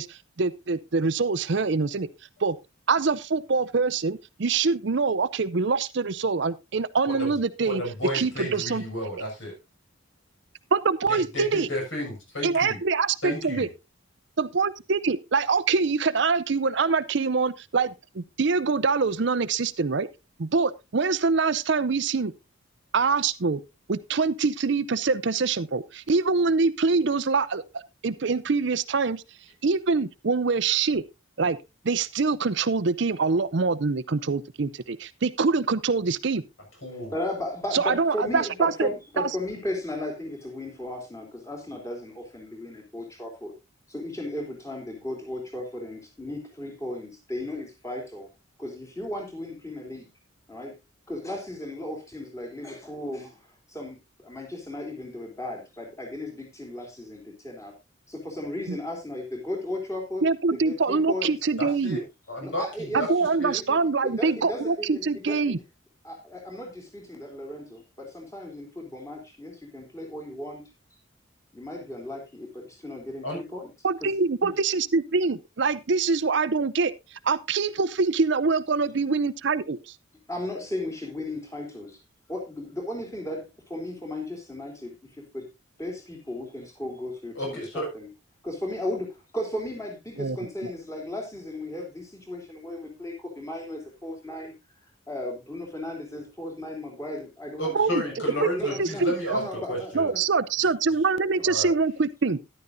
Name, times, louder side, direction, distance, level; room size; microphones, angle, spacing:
voice 1, 0.0-2.1 2.4-2.6 2.9-7.8 8.1-8.8 10.7-11.7 12.4-13.7 14.4-20.1 20.4-22.3 22.9-23.6 23.9-29.2 29.6-31.0 31.4-31.6 31.8-36.4 37.7-38.9 39.2-39.3 58.7-58.8 60.2-62.0 62.9-65.6 73.8-76.9 77.2-79.8 90.2-90.4 90.6-90.7 97.7-98.0 98.4-99.4 99.9-102.4, right 4 dB, 55° right, 0.6 m, -24 dB
voice 2, 7.6-9.5 11.1-12.8 13.2-13.7 36.8-37.2 61.6-63.1 63.4-63.5 73.2-73.4 87.3-87.9 97.6-99.4 99.7-100.0 101.4-101.7, equal, 60° left, 6.4 m, -32 dB
voice 3, 37.1-43.5 43.9-48.3 48.6-50.1 50.5-50.7 51.1-57.7 58.1-60.2 60.5-61.4 62.4-63.8 64.0-65.5 66.0-70.6 71.5-73.7 74.0-74.1 74.4-74.5 80.3-82.0 82.3-85.5 85.8-88.1 88.4-94.5 95.1-98.1 98.5-100.2 101.1-101.4, left 1 dB, 15° left, 3.2 m, -35 dB
13.5 x 11.0 x 2.6 m
head